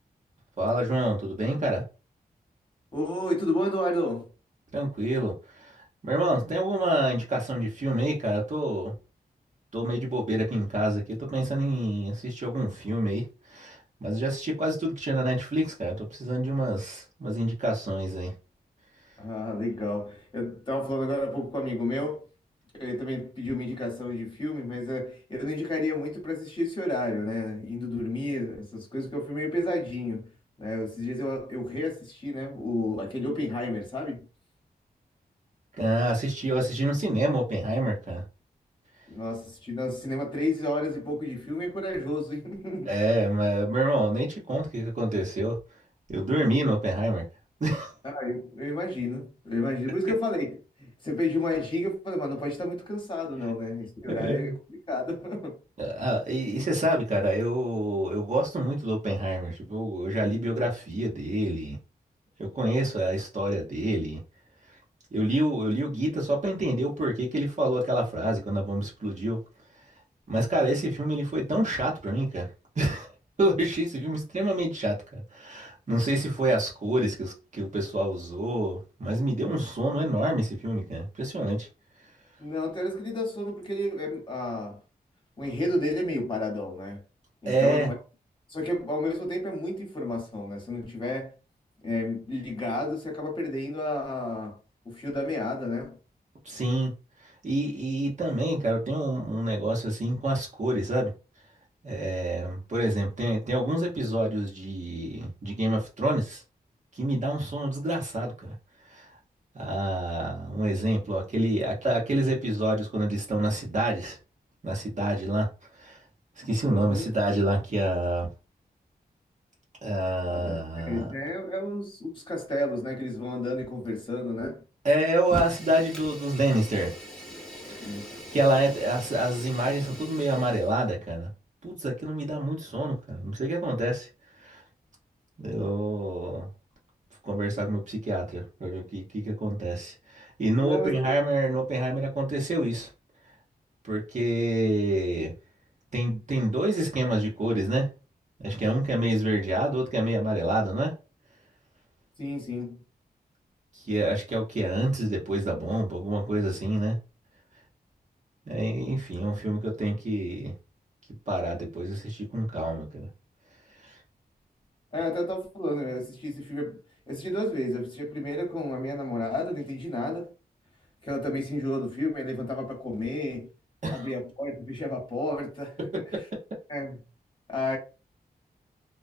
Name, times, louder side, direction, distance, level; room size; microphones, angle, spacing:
voice 1, 0.6-1.8 4.7-8.9 9.7-18.3 35.8-38.2 42.9-45.5 46.1-47.2 47.6-47.9 53.4-53.5 54.1-54.5 55.8-61.8 62.4-64.2 65.1-69.4 70.3-72.5 72.7-73.1 73.4-81.7 87.5-87.9 96.4-96.9 97.2-101.1 101.8-106.4 106.9-108.5 108.8-109.2 109.5-114.2 114.6-115.5 115.7-116.0 116.4-118.3 119.8-121.1 124.8-126.9 127.6-128.0 128.3-131.3 131.6-134.1 134.3-134.6 135.4-136.5 137.2-142.9 143.8-145.3 145.9-147.9 148.4-150.9 153.7-157.0 158.5-160.5 161.3-163.1 163.7-164.0 173.8-174.1, right 1 dB, 45° right, 0.9 m, -27 dB
voice 2, 2.9-4.3 19.2-22.2 22.8-30.3 30.6-34.2 39.1-42.9 48.0-54.6 54.9-55.6 82.4-84.8 85.4-87.0 87.4-87.9 88.5-91.3 91.8-94.6 94.8-96.0 116.7-117.1 120.3-124.6 127.8-128.0 140.6-141.1 152.2-152.8 164.9-166.8 167.1-170.3 171.0-173.5 173.9-175.9 176.7-177.0 177.5-177.8, left 1 dB, 30° left, 1.0 m, -31 dB
Fire, 125.2-130.8, equal, 5° left, 0.8 m, -40 dB
2.3 x 2.1 x 2.5 m
wide cardioid pair, 115°, 16 cm